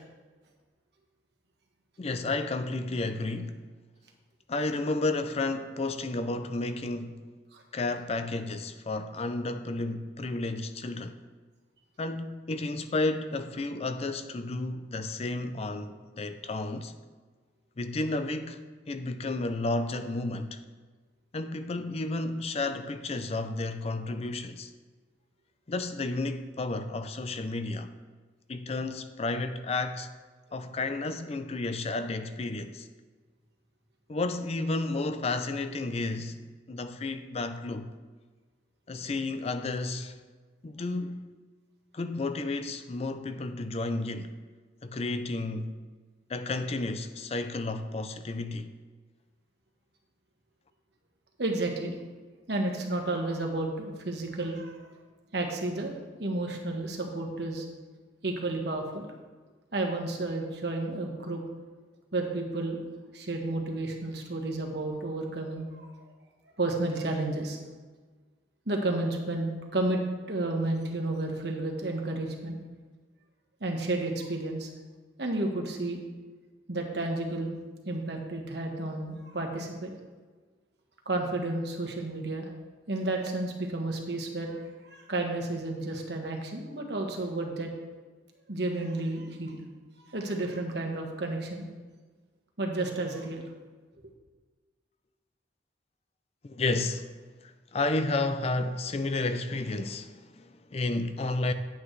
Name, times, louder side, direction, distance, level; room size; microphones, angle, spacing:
voice 1, 2.0-3.6 4.5-7.3 7.7-11.2 12.0-16.9 17.8-20.6 21.3-24.7 25.7-27.9 28.5-30.1 30.5-32.9 34.1-37.9 38.9-40.2 40.6-41.4 41.9-44.4 44.8-45.7 46.3-48.7 96.4-97.1 97.4-101.5, left 2 dB, 35° left, 0.4 m, -32 dB
voice 2, 51.4-52.0 52.5-54.8 55.3-57.7 58.2-59.1 59.7-61.4 62.1-62.8 63.1-65.9 66.6-67.6 68.7-70.0 70.3-72.6 73.6-74.7 75.2-76.0 76.7-77.5 77.8-79.9 81.0-82.5 82.9-87.7 88.5-89.6 90.1-91.7 92.6-93.4, right 2 dB, 65° right, 1.3 m, -31 dB
9.5 x 8.7 x 3.2 m
head